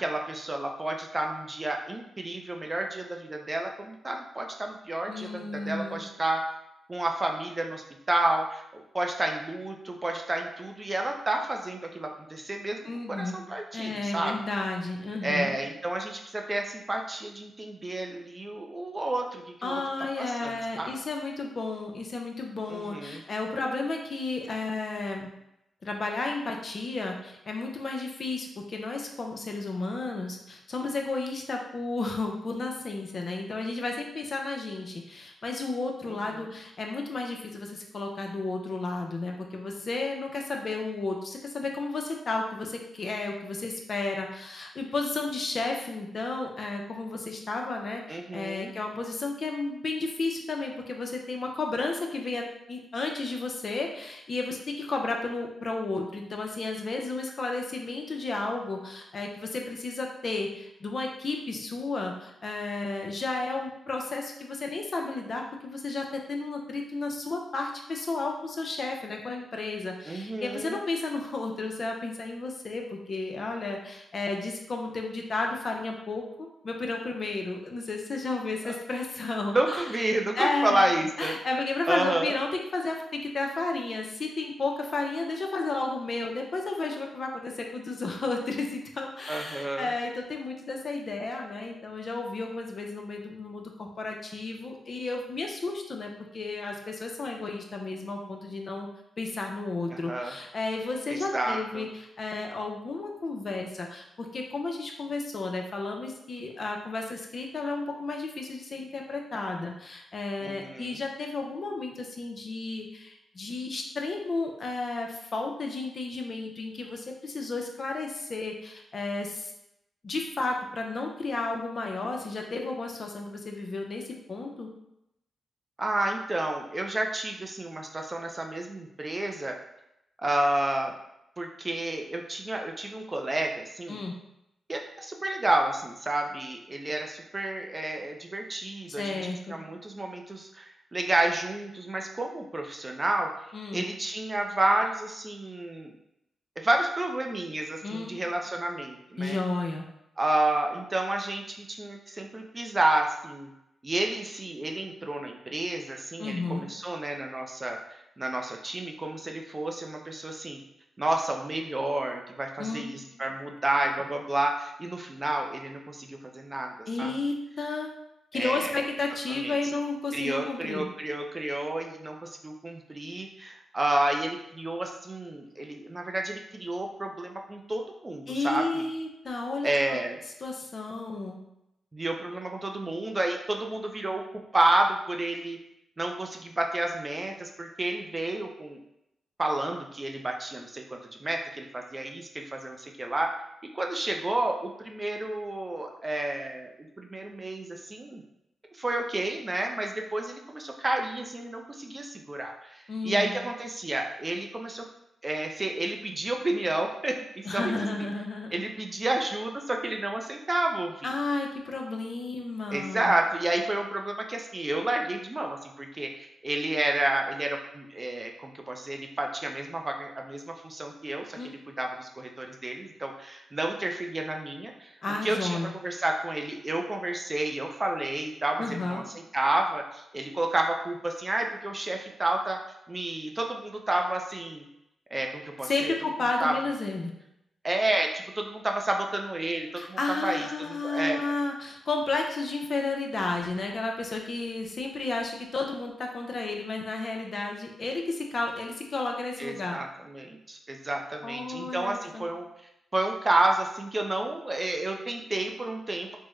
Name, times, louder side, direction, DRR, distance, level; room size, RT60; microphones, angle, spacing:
voice 1, 0.0-6.4 6.9-14.4 15.2-19.8 20.2-20.9 22.7-23.2 36.1-36.2 48.1-48.7 70.1-70.8 79.5-81.3 81.9-82.4 89.3-89.9 100.1-100.3 101.1-101.9 110.4-111.0 125.8-129.6 130.2-130.9 131.4-134.0 134.7-139.2 139.5-143.3 143.7-145.9 146.6-149.4 150.2-153.5 153.8-160.6 161.0-167.1 168.3-168.7 169.3-169.6 170.1-178.8 179.6-180.2 181.9-184.2 184.5-185.6 186.0-188.8 189.4-193.3 193.7-198.2 198.7-202.8 203.0-204.8 205.2-207.6 208.5-211.1 212.7-224.9 225.2-229.0 229.3-232.6 232.9-234.7 235.1-235.9 236.4-236.5 237.6-241.2 249.4-252.5 252.9-256.2, right 1 dB, 25° right, 2 dB, 0.4 m, -30 dB
voice 2, 5.1-6.0 12.9-13.4 13.7-15.5 19.6-25.3 25.8-79.8 80.3-80.9 81.2-98.9 99.2-119.5 120.0-124.7 133.9-134.1 138.9-139.6 143.5-143.8 147.8-148.2 149.2-149.8 156.2-156.7 162.6-163.2 166.9-167.9 168.3-170.9 178.3-180.0 180.4-181.4 202.9-203.3 207.4-208.6 211.0-213.1 221.3-221.5 225.0-225.7 228.6-229.0 235.6-237.1 239.7-249.8 251.2-252.2, left 3 dB, 50° left, 2 dB, 0.5 m, -32 dB
3.5 x 2.1 x 3.1 m, 0.82 s
cardioid pair, 80°, 0 cm